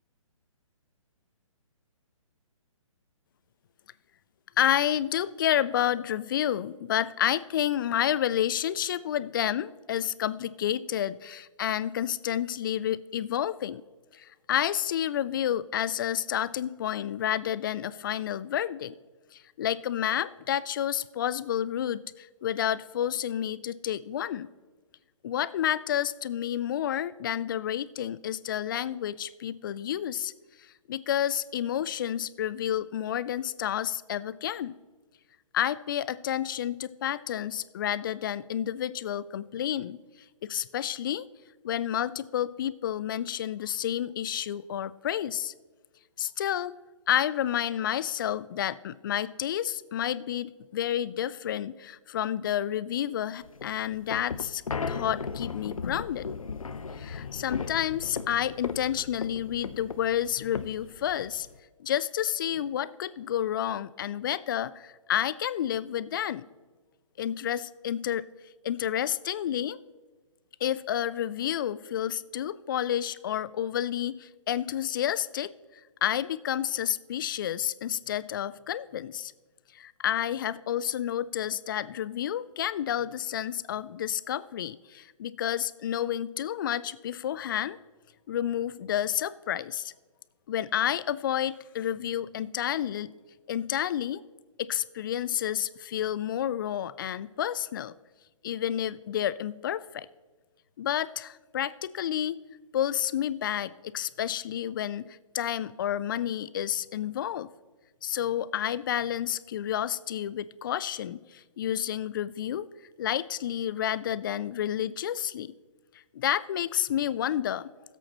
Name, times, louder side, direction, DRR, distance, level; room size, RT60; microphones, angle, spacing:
voice 1, 4.6-13.8 14.1-18.9 19.3-24.5 25.2-30.3 30.9-34.8 35.5-40.0 40.4-41.3 41.6-45.5 46.2-46.8 47.1-54.6 54.9-56.3 57.0-61.5 61.8-66.4 67.2-68.2 68.6-69.8 70.6-75.5 76.0-79.3 79.7-87.8 88.3-89.9 90.5-93.1 93.5-94.2 94.6-97.9 98.4-100.1 100.8-102.4 102.7-107.5 108.0-112.7 113.0-115.5 116.1-117.7, left 10 dB, 40° left, 18 dB, 0.3 m, -30 dB
sound 1, 53.5-61.6, left 5 dB, 85° left, 0.7 m, -37 dB
18.0 x 8.1 x 3.0 m, 1.3 s
figure-of-eight pair, 140°, 17 cm